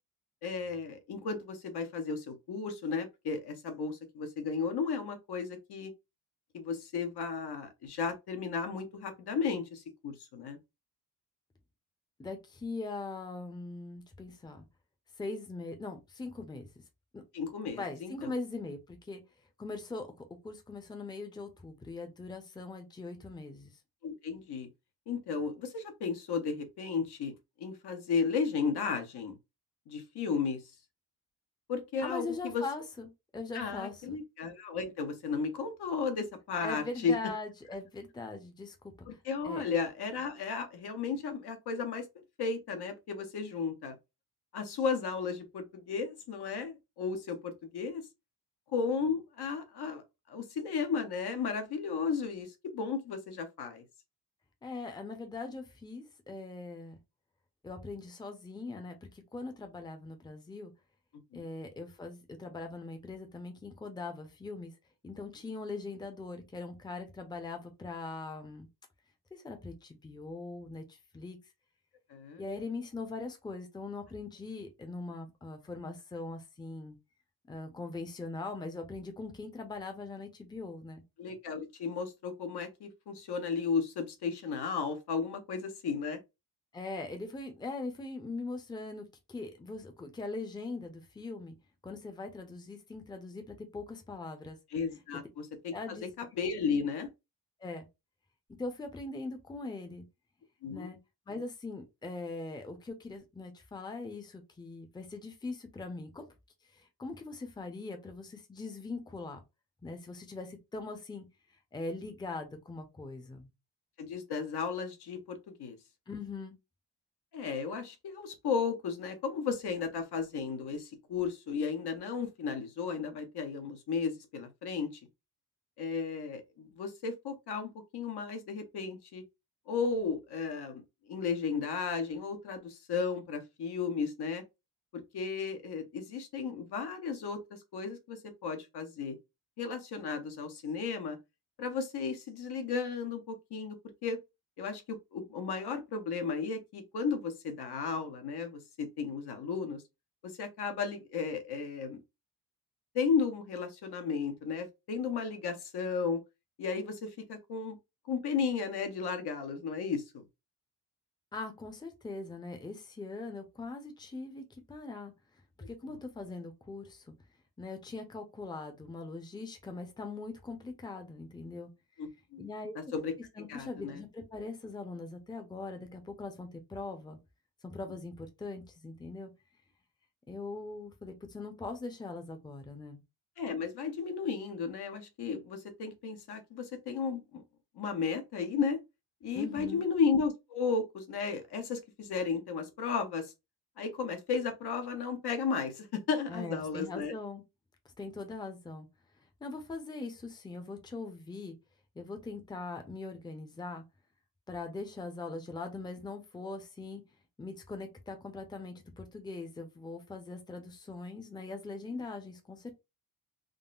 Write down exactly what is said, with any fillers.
Eh, enquanto você vai fazer o seu curso, né, porque essa bolsa que você ganhou não é uma coisa que que você vá já terminar muito rapidamente esse curso, né. Daqui a, hum, deixa eu pensar, seis me não, cinco meses. Hum, cinco vai, meses, cinco então. meses e meio, porque começou o cu o curso começou no meio de outubro e a duração é de oito meses. Entendi. Então, você já pensou, de repente, em fazer legendagem de filmes? Porque é Ah, mas eu algo que já você faço, eu já ah, que faço. legal. Então você não me contou dessa É parte. verdade, é verdade, desculpa. Porque É olha, era é a realmente a é a coisa mais perfeita, né, porque você junta as suas aulas de português, não é, ou o seu português, com a a o cinema, né, maravilhoso isso, que bom que você já faz. é, na verdade eu fiz, eh, eu aprendi sozinha, né, porque quando eu trabalhava no Brasil, Uhum. eh, eu faz eu trabalhava numa empresa também que encodava filmes, então tinha um legendador, que era um cara que trabalhava pra, não sei se era pra H B O, Netflix, e Aham. aí ele me ensinou várias coisas, então eu não aprendi numa, hã, formação, assim, hã, convencional, mas eu aprendi com quem trabalhava já na H B O, né. Legal, ele te mostrou como é que funciona ali o Substation Alpha, alguma coisa assim, né? É, ele foi é, ele foi me mostrando que que você que a legenda do filme, quando você vai traduzir, você tem que traduzir para ter poucas palavras. Você Exato, tem você tem que fazer caber ali, né? é. Então eu fui aprendendo com ele, Uhum. né. Mas assim, eh, o que eu queria, né, te falar é isso, que vai ser difícil para mim. Como que como que você faria para você se desvincular, né, se você tivesse tão assim, eh, ligada com uma coisa? Você diz das aulas de português. Uhum. É, eu acho que é aos poucos, né, como você ainda está fazendo esse curso e ainda não finalizou, ainda vai ter aí uns meses pela frente, eh, você focar um pouquinho mais, de repente, ou, hã, em legendagem ou tradução para filmes, né, porque, eh, existem várias outras coisas que você pode fazer relacionados ao cinema, para você ir se desligando um pouquinho, porque eu acho que o o o maior problema aí é que quando você dá aula, né, você tem os alunos, você acaba ali, eh eh tendo um relacionamento, né, tendo uma ligação, e aí você fica com com peninha, né, de largá-los, não é isso? Ah, com certeza, né. Esse ano eu quase tive que parar, porque como eu estou fazendo o curso, né, eu tinha calculado uma logística, mas está muito complicado, entendeu. Uhum. E aí Tá eu fico pensando: "Puxa sobrecarregado, vida, né. já preparei essas alunas até agora, daqui a pouco elas vão ter prova, são provas importantes", entendeu. Eu falei: "Putz, eu não posso deixar elas agora, né". É, mas vai diminuindo, né, eu acho que você tem que pensar que você tem um um uma meta aí, né, e vai Uhum. diminuindo aos poucos, né. Essas que fizerem então as provas, aí começa, fez a prova, não pega mais as É, você tem aulas, né. razão, você tem toda a razão. Não, eu vou fazer isso sim, eu vou te ouvir, eu vou tentar me organizar para deixar as aulas de lado, mas não vou, assim, me desconectar completamente do português, eu vou fazer as traduções, né, e as legendagens, com cer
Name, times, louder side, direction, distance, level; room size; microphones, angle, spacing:
voice 1, 0.4-5.9 6.5-10.6 17.3-18.3 24.0-24.7 25.1-27.3 27.6-29.4 29.9-30.6 31.7-32.6 33.5-37.2 39.1-42.0 42.4-44.0 44.5-48.1 48.7-53.8 61.3-61.4 72.1-72.4 81.2-86.2 94.7-97.1 100.6-100.9 114.0-115.8 117.3-124.9 125.8-129.2 129.7-130.8 131.1-134.4 134.9-139.2 139.6-141.2 141.6-143.8 144.0-144.2 144.6-149.8 150.2-152.0 152.9-156.2 156.6-157.8 158.1-160.0 172.0-172.5 172.9-173.2 173.5-174.0 183.4-187.4 187.8-188.8 189.2-193.3 193.8-197.1, left 5 dB, 75° left, 0.8 m, -34 dB
voice 2, 12.2-14.7 15.2-16.7 17.1-17.2 17.7-19.2 19.6-23.8 32.0-34.2 36.6-38.8 39.1-39.2 39.4-39.6 54.6-57.0 57.6-60.7 61.3-64.7 65.0-68.7 69.3-71.4 72.4-77.0 77.5-81.0 86.7-91.6 91.8-94.6 95.7-96.1 97.6-97.9 98.6-100.0 100.7-101.0 101.3-106.3 106.7-109.4 109.8-111.2 111.7-113.5 116.1-116.6 161.3-165.1 165.7-167.1 167.6-171.7 172.4-172.8 173.4-177.2 177.6-179.3 180.3-183.0 189.3-189.8 196.3-197.4 198.0-198.9 199.4-201.6 202.0-203.8 204.5-207.0 207.4-212.7, left 3 dB, 10° left, 0.5 m, -41 dB
3.6 x 2.0 x 2.3 m
wide cardioid pair, 140°, 40 cm